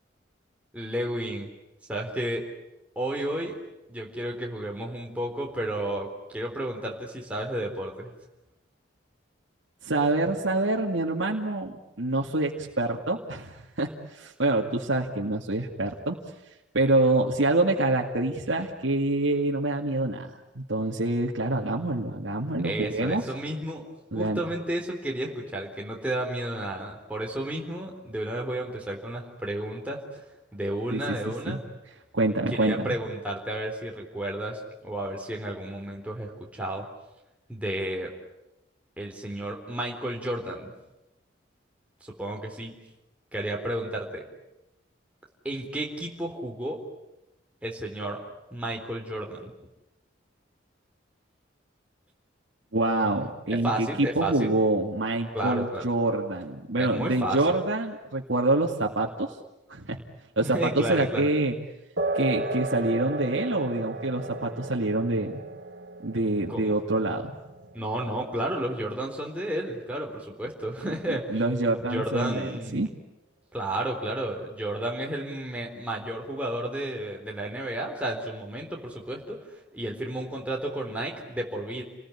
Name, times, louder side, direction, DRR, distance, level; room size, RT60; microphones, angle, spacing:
voice 1, 0.7-1.5 1.9-2.5 3.0-3.6 3.9-8.1 22.6-23.8 24.1-30.2 30.5-31.6 32.5-36.9 37.5-38.1 39.0-40.7 42.0-42.7 43.3-44.3 45.4-46.8 47.6-48.2 48.5-49.5 53.5-54.5 55.3-55.9 56.8-57.4 60.4-61.3 66.5-66.7 67.7-71.4 71.9-72.8 73.5-81.8, right 1 dB, 5° right, -1 dB, 3.8 m, -32 dB
voice 2, 9.8-16.2 16.7-20.3 20.6-23.2 24.1-24.4 30.9-31.2 31.5-31.6 32.1-32.9 52.7-59.4 59.7-60.0 60.4-61.6 62.1-65.4 66.0-67.3 70.9-72.9, right 2 dB, 80° right, -1 dB, 2.3 m, -26 dB
sound 1, 62.0-70.0, right 2 dB, 60° right, 2.0 m, -35 dB
29.5 x 20.0 x 10.0 m, 0.96 s
head